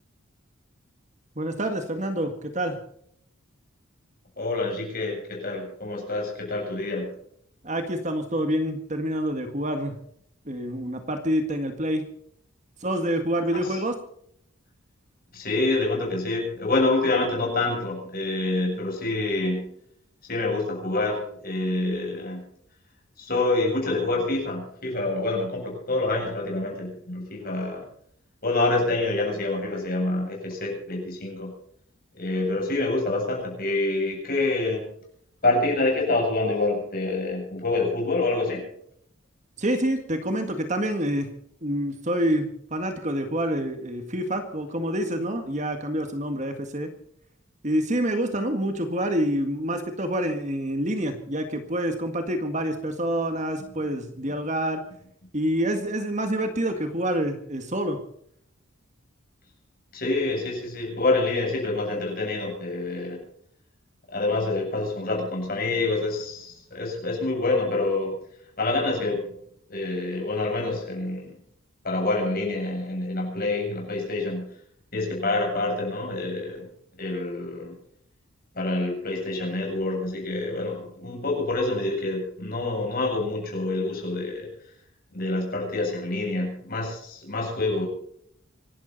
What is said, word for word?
Buenas tardes, Fernando. ¿Qué tal? Hola Enrique, ¿qué tal? ¿Cómo estás? ¿Qué tal tu día? Aquí estamos todo bien, terminando de jugar eh, una partidita en el Play. ¿Sos de jugar Ah, s- videojuegos? Sí, te cuento que sí. Eh, Bueno, últimamente no tanto, eh, pero sí, sí me gusta jugar. Eh, soy mucho de jugar FIFA. FIFA, bueno, me compro todos los años prácticamente el FIFA. Bueno, ahora este año ya no se llama FIFA, se llama F C veinticinco. Eh, pero sí me gusta bastante. ¿Y qué partida de qué estabas jugando igual? ¿De un juego de fútbol o algo así? Sí, sí, te comento que también eh, mm, soy fanático de jugar eh, eh, FIFA, o como dices, ¿no? Ya ha cambiado su nombre a F C. Y sí, me gusta, ¿no? Mucho jugar y más que todo jugar en, en línea, ya que puedes compartir con varias personas, puedes dialogar y es, es más divertido que jugar eh, solo. Sí, sí, sí, sí. Jugar en línea siempre es más entretenido. Eh, además, eh, pasas un rato con tus amigos, es, es, es muy bueno, pero a la gana es que, eh, bueno, al menos en, para jugar en línea, en, en la Play, en la PlayStation, tienes que pagar aparte, ¿no? Eh, el, para el PlayStation Network, así que, bueno, un poco por eso de que no, no hago mucho el uso de, de las partidas en línea, más, más juego.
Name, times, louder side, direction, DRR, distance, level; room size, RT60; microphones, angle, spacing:
voice 1, 1.4-2.8 7.6-10.0 10.5-12.1 12.8-13.9 39.6-41.3 41.6-46.9 47.6-54.8 55.3-58.0, right 1 dB, 35° right, 6 dB, 1.9 m, -27 dB
voice 2, 4.4-7.1 13.5-13.8 15.3-19.7 20.3-22.4 23.2-27.9 28.4-31.5 32.1-34.9 35.4-38.6 59.9-63.2 64.1-68.2 68.6-69.2 69.7-71.4 71.8-74.5 74.9-76.7 77.0-77.7 78.5-84.5 85.1-87.9, left 2 dB, 45° left, 0 dB, 7.9 m, -27 dB
26.0 x 12.5 x 4.2 m, 0.66 s
head